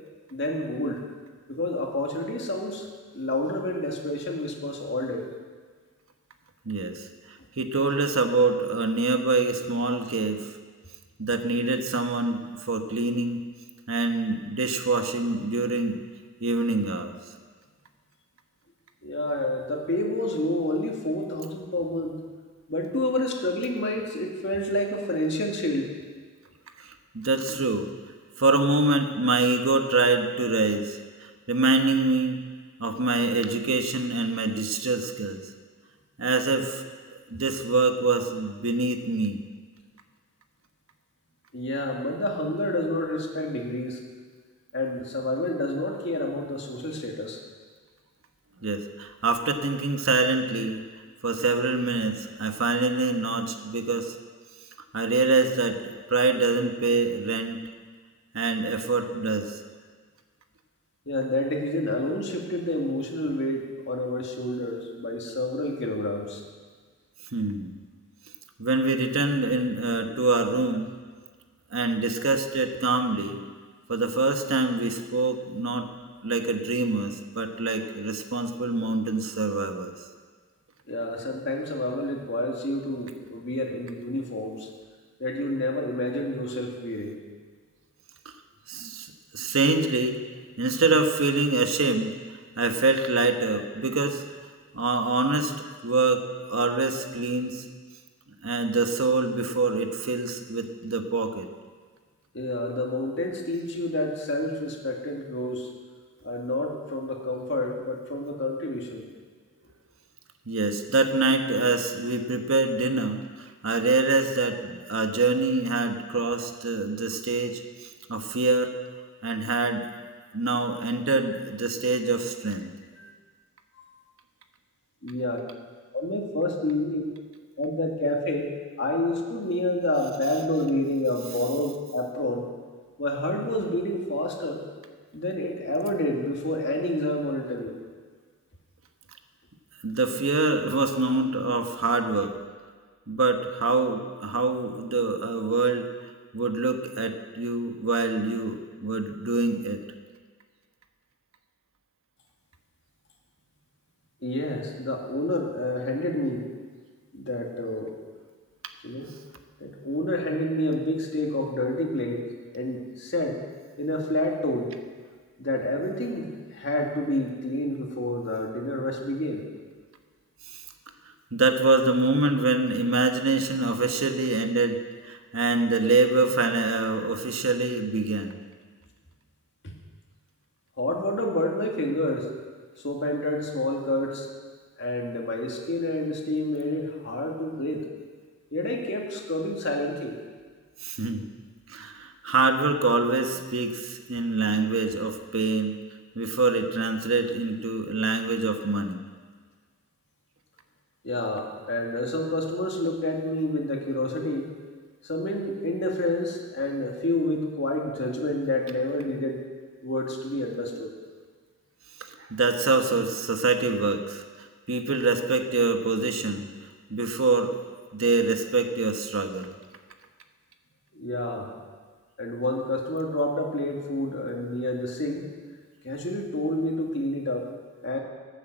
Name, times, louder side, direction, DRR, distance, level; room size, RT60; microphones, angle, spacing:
voice 1, 0.3-1.1 1.5-2.9 3.1-5.3 19.0-22.1 22.7-25.9 41.5-44.1 44.7-47.4 61.1-66.4 80.9-84.7 85.2-87.2 102.3-105.7 106.2-109.1 114.3-114.4 123.0-123.1 125.0-125.4 125.9-127.1 127.6-128.5 128.8-132.4 133.0-134.6 135.1-137.8 154.2-156.5 157.1-157.9 158.8-159.1 159.6-162.2 162.5-163.4 163.8-164.7 165.4-169.4 179.6-179.7 180.8-182.3 182.8-184.3 184.8-187.9 188.5-190.2 201.0-204.5 205.0-209.4 209.8-210.9 220.9-221.5 222.2-225.3 225.8-227.5 227.8-228.0, left 1 dB, 55° left, 1 dB, 2.1 m, -28 dB
voice 2, 6.6-7.1 7.6-10.5 11.2-13.4 13.9-16.0 16.4-17.1 26.8-26.9 27.1-27.9 28.4-32.4 32.8-35.4 36.2-36.8 37.3-39.4 48.6-50.8 51.2-54.1 54.9-57.6 58.3-59.6 67.3-67.8 68.6-70.9 71.7-73.4 73.9-75.9 76.2-79.9 88.7-90.2 90.6-92.2 92.6-94.2 94.7-95.5 95.8-97.6 98.4-101.5 110.5-113.2 113.6-118.7 119.2-119.9 120.3-122.7 139.8-142.3 143.1-145.9 146.3-149.8 171.3-178.4 190.8-191.2 191.7-195.8 196.1-199.0 212.3-214.2 214.7-216.5 216.9-217.5 217.9-219.5, right 3 dB, 70° right, 6 dB, 1.2 m, -25 dB
18.5 x 8.1 x 7.9 m, 1.5 s
head